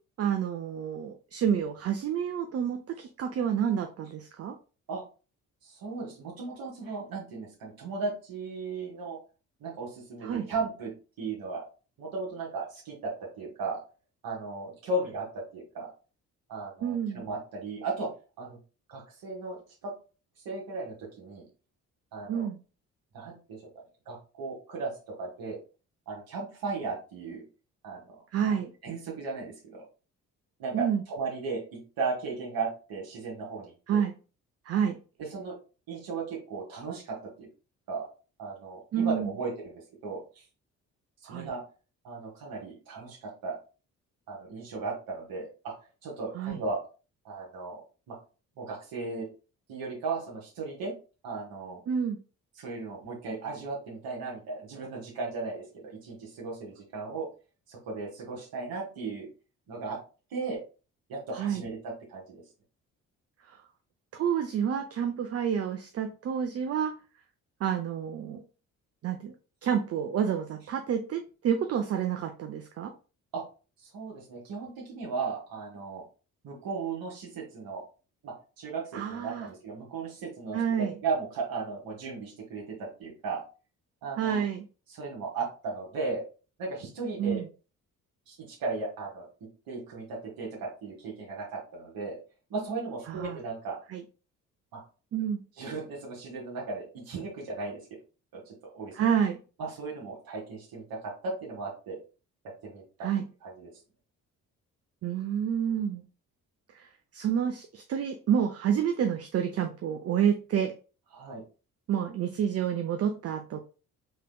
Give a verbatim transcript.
あの、趣味を始めようと思ったきっかけは何だったんですか？あ、そうです。もともとその、なんていうんですかね、友達のなんかおすすめで、はい。キャンプっていうのは、もともとなんか好きだったっていうか、あの、興味があったっていうか、あの、っていうのうん。もあったり、あとは、あの、学生の中学生ぐらいの時に、あの、うん。なんでしょうかね、学校クラスとかで、あの、キャンプファイヤーっていう、あの、はい。遠足じゃないですけど、なんかうん。泊まりで行った経験があって、自然の方に行って。はい。はい。で、その印象が結構楽しかったっていうか、あの、今でもうん。覚えてるんですけど、そはい。れが、あの、かなり楽しかった、あの、印象があったので、あ、ちょっとはい。今度は、あの、ま、もう学生っていうよりかは、その一人で、あの、うん。そういうのをもう一回味わってみたいなみたいな、自分の時間じゃないですけど、いちにち過ごせる時間をそこで過ごしたいなっていうのがあって、やっとはい。始めれたって感じですね。当時はキャンプファイヤーをした当時は、あの、なんていうの、キャンプをわざわざ立ててっていうことはされなかったんですか？あ、そうですね。基本的には、あの、向こうの施設の、ま、中学生っていうのもあったんであすけど、向こうの施設のあ、人はい。たちがもう、かあの、もう準備してくれてたっていうか、あの、はい。そういうのもあったので、なんか一人で、うん。ひ一からやあの、行って組み立ててとかっていう経験がなかったので、ま、そういうのも含めてあなんか、あ、はい。あ、うん。自分でその自然の中で生き抜くじゃないですけど、ちょっと大げさに、はい。ま、そういうのも体験してみたかったっていうのもあって、やってみたってはい。感じです。うーん。その、し一人もう初めての一人キャンプを終えて、はい。もう日常に戻った後、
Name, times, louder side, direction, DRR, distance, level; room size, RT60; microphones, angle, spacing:
voice 1, 0.2-4.6 10.2-10.5 16.8-17.2 22.3-22.6 28.3-28.7 30.7-31.0 33.9-34.1 34.7-35.0 38.9-39.3 41.3-41.5 46.3-46.6 51.9-52.2 61.4-61.6 63.5-63.6 64.1-66.9 67.6-68.4 69.0-69.3 69.6-72.9 78.9-79.5 80.5-80.9 84.2-84.6 87.2-87.5 93.1-93.4 93.9-94.0 95.1-95.4 98.9-99.4 103.0-103.2 105.0-106.0 106.7-110.7 111.9-113.6, right 8 dB, 35° right, 6 dB, 0.5 m, -29 dB
voice 2, 5.6-9.2 9.6-10.9 11.2-11.6 12.0-13.8 14.2-15.3 15.5-15.9 16.5-18.1 18.4-18.6 18.9-19.9 20.4-21.4 22.1-22.5 23.1-25.6 26.1-27.4 27.8-28.5 28.8-29.8 30.6-34.0 35.3-35.5 35.9-37.5 37.9-38.1 38.4-40.4 41.2-41.6 42.0-43.6 44.3-45.7 46.0-46.8 47.2-47.8 48.1-48.2 48.6-49.3 49.7-50.9 51.2-51.8 52.6-57.3 57.7-59.3 59.7-60.0 60.3-60.6 61.1-62.4 73.3-73.4 73.8-76.0 76.4-77.8 78.2-83.4 84.0-84.4 84.9-86.2 86.6-87.4 88.3-89.2 89.7-92.2 92.5-93.8 94.7-94.8 95.6-97.8 98.3-99.1 99.6-102.0 102.6-103.1 103.4-103.7 111.1-111.4, right 4 dB, 55° right, -3 dB, 1.3 m, -36 dB
4.4 x 3.3 x 2.3 m, 0.35 s
hypercardioid pair, 45°, 42 cm